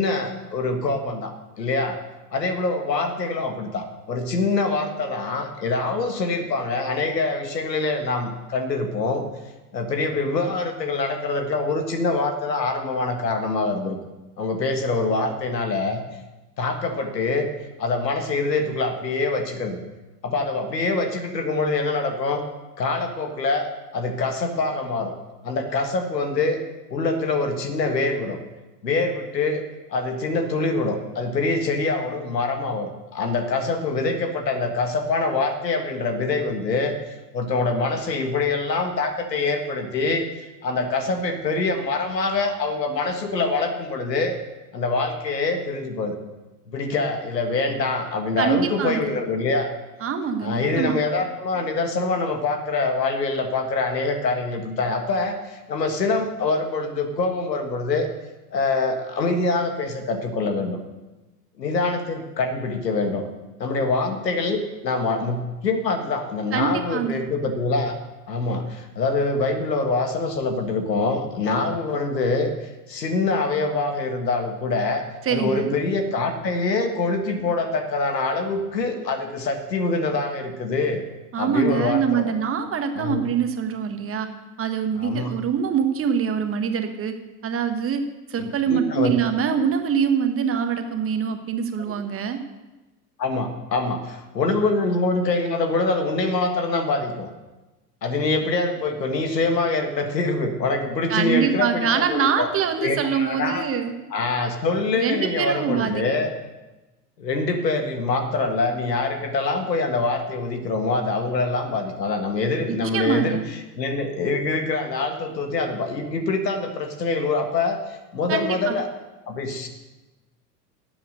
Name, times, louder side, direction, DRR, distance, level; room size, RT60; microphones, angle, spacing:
voice 1, 0.0-2.0 2.3-9.3 9.7-14.0 14.4-16.0 16.6-17.5 17.8-19.8 20.2-22.4 22.8-23.7 23.9-25.1 25.4-26.6 26.9-28.4 28.8-29.6 29.9-37.0 37.3-44.4 44.7-46.2 46.7-49.7 50.4-58.1 58.5-60.8 61.6-63.2 63.6-68.0 68.3-81.0 81.4-82.3 82.9-83.2 85.0-85.3 88.4-89.1 91.9-92.0 93.2-97.3 98.0-102.5 102.8-103.7 104.1-106.3 107.2-113.4 113.8-118.9 119.3-119.7, left 3 dB, 90° left, 6 dB, 1.7 m, -24 dB
voice 2, 48.4-49.2 50.0-51.0 66.5-67.2 75.2-75.8 81.3-84.3 84.6-87.1 87.4-88.0 88.3-92.4 101.1-103.9 104.9-106.0 112.7-113.4 118.3-118.8, right 7 dB, 25° right, 6 dB, 1.3 m, -24 dB
12.0 x 7.9 x 6.7 m, 1.1 s
hypercardioid pair, 95°, 49 cm